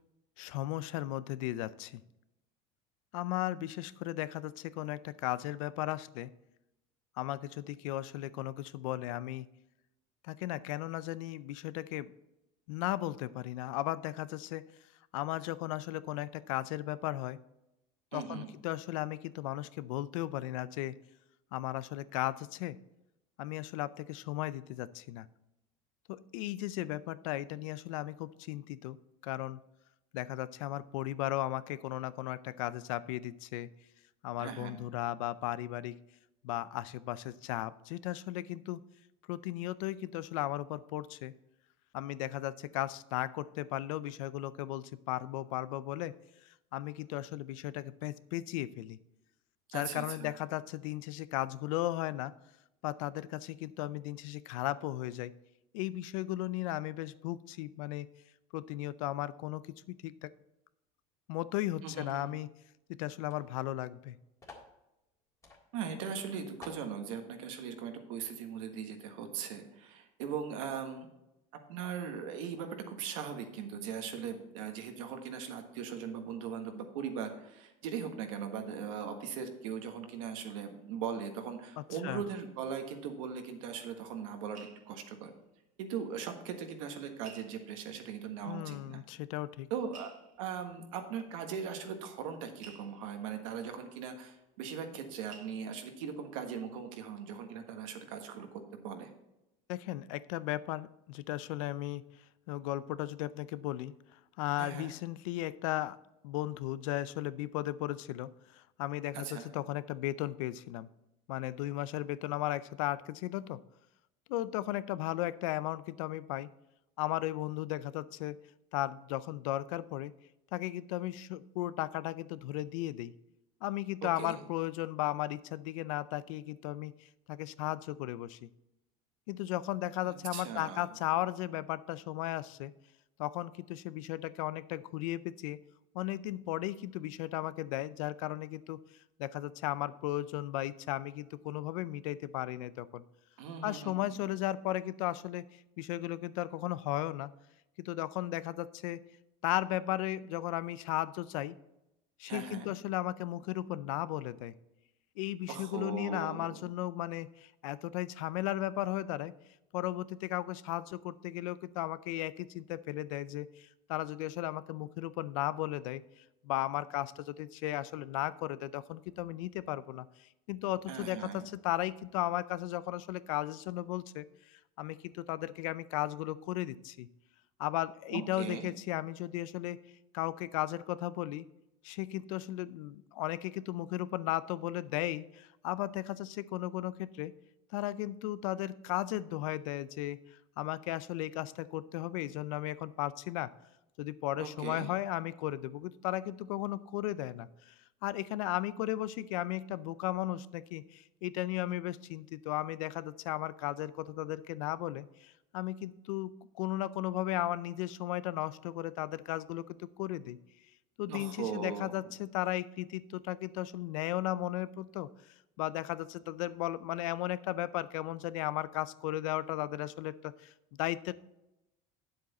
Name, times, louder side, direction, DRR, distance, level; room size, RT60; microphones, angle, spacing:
voice 1, 0.4-2.0 3.1-6.3 7.2-9.5 10.2-12.1 12.7-14.7 15.1-17.4 18.1-21.0 21.5-22.8 23.4-25.3 26.1-29.0 29.2-29.6 30.1-33.7 34.2-36.0 36.4-38.8 39.3-41.3 41.9-46.2 46.7-49.0 49.7-52.3 52.8-55.3 55.7-58.1 58.5-59.6 59.9-60.3 61.3-62.5 62.9-64.2 81.8-82.2 88.4-89.7 99.7-102.0 102.5-103.9 104.4-106.0 106.2-110.9 111.3-113.6 114.3-116.5 117.0-118.4 118.7-120.1 120.5-123.1 123.6-128.5 129.3-132.7 133.2-135.6 135.9-138.8 139.2-143.0 143.6-145.4 145.8-147.3 147.8-149.0 149.4-151.5 152.2-154.5 155.2-159.3 159.7-177.1 177.6-179.8 180.1-181.4 181.8-187.3 187.7-193.5 194.0-197.7 198.0-210.4 211.0-215.1 215.6-220.5 220.8-221.1, left 16 dB, 90° left, 17 dB, 0.5 m, -36 dB
voice 2, 18.1-18.5 34.4-34.7 49.7-50.4 61.8-62.3 65.7-71.1 71.7-84.6 84.9-85.3 85.8-89.0 89.7-90.1 90.4-99.1 104.6-104.9 109.1-109.5 124.2-124.4 130.0-130.9 143.4-144.1 152.2-152.7 155.5-156.7 170.9-171.5 178.1-178.7 194.4-194.9 211.1-212.1, right 7 dB, 90° right, 5 dB, 1.5 m, -39 dB
sound 1, 62.1-62.4 63.3-63.4 63.6-63.7 64.4-64.7 65.4-65.6 66.1-66.2 66.6-66.9, left 3 dB, 15° left, 1.8 m, -51 dB
sound 2, 84.3-86.2 86.4-86.5 87.2-88.2 89.0-89.1 89.8-95.0 95.3-96.2 96.7-97.0 97.2-97.4, right 6 dB, 50° right, 1.3 m, -57 dB
9.4 x 7.6 x 4.2 m, 0.90 s
cardioid pair, 145°, 17 cm